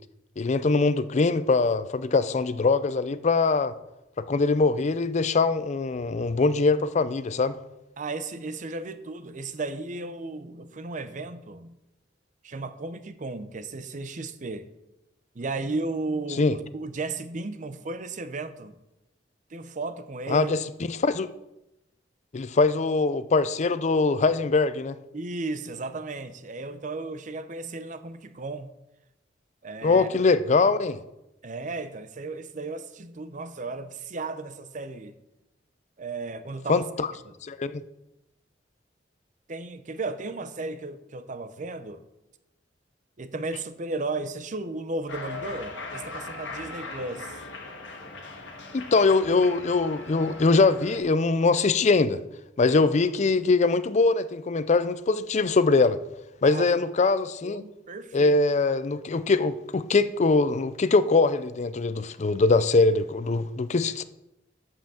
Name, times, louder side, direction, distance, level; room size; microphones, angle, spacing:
voice 1, 0.4-3.7 4.3-7.6 16.4-16.6 20.3-20.6 20.9-21.3 22.3-25.0 29.8-31.0 36.7-37.1 37.4-37.8 48.7-52.2 52.6-56.0 56.4-57.6 58.1-64.0, left 3 dB, 40° left, 0.4 m, -22 dB
voice 2, 8.0-11.8 12.4-14.7 15.3-18.8 19.5-20.5 25.1-28.7 29.6-30.1 31.4-35.2 36.0-36.9 37.3-37.4 39.5-42.0 43.2-47.4 56.4-56.7 57.4-58.4, right 3 dB, 45° right, 0.6 m, -34 dB
Cheering, 45.1-51.0, left 3 dB, 85° left, 1.5 m, -39 dB
7.8 x 5.7 x 6.8 m
head